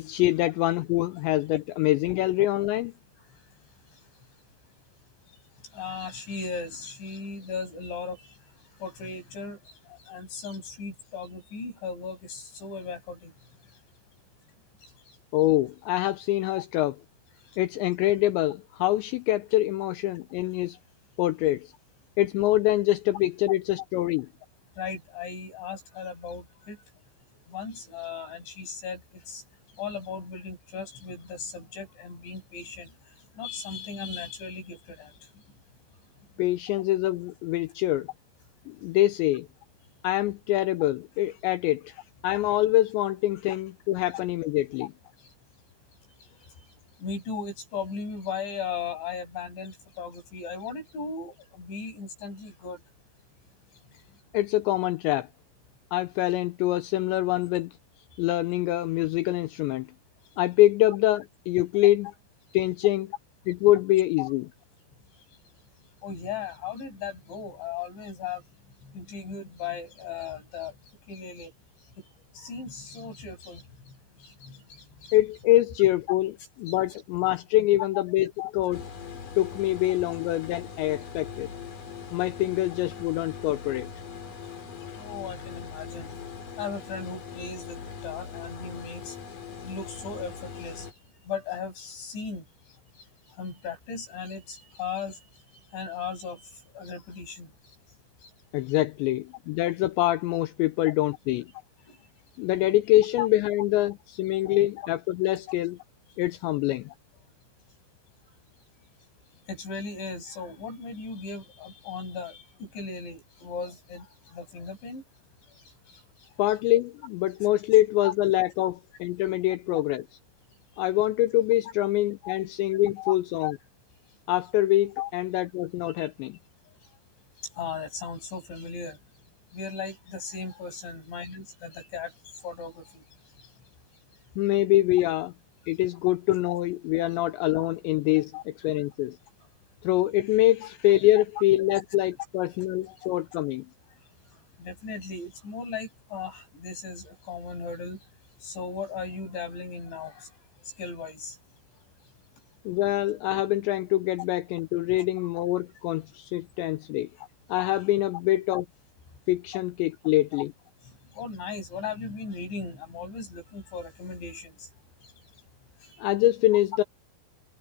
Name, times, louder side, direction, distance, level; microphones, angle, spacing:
voice 1, 0.0-2.9 15.3-16.9 17.6-20.8 21.2-21.7 22.2-24.3 36.4-38.1 38.7-39.5 40.0-42.0 42.2-44.9 54.3-55.3 55.9-57.7 58.2-59.9 60.4-62.1 62.5-63.1 63.5-64.5 75.1-76.3 76.6-78.8 79.4-81.5 82.1-83.9 98.5-101.5 102.4-105.8 106.2-106.9 116.4-120.0 120.8-123.6 124.3-126.4 134.4-135.3 135.7-138.3 138.6-139.2 139.8-143.7 152.7-157.1 157.5-158.6 159.3-160.5 166.0-166.8, left 16 dB, 85° left, 2.6 m, -25 dB
voice 2, 5.7-8.3 8.8-13.3 14.8-14.9 24.8-26.8 27.5-29.4 29.8-32.9 33.4-35.1 44.8-44.9 47.0-52.8 60.9-61.0 64.2-64.3 66.0-68.4 68.9-70.7 71.1-71.5 72.4-73.9 74.2-75.2 76.7-76.8 77.9-78.0 78.4-78.5 85.0-86.1 86.6-87.8 88.0-89.2 89.6-90.9 91.3-92.4 93.4-95.2 95.7-96.5 96.7-97.5 100.9-101.0 101.9-102.0 103.2-103.3 104.5-104.9 109.5-115.0 115.9-116.0 118.0-118.1 122.2-122.3 123.0-123.1 125.0-125.1 125.8-126.1 127.6-129.0 129.5-132.1 132.4-133.0 135.2-135.3 136.1-136.2 138.3-138.4 140.6-140.7 141.7-141.8 142.9-143.0 144.6-148.0 148.4-150.3 150.8-151.4 158.5-158.6 161.1-164.7 165.9-166.0, left 5 dB, 60° left, 9.8 m, -37 dB
sound 1, 78.7-90.9, left 6 dB, 45° left, 4.6 m, -41 dB
omnidirectional pair, 5.9 m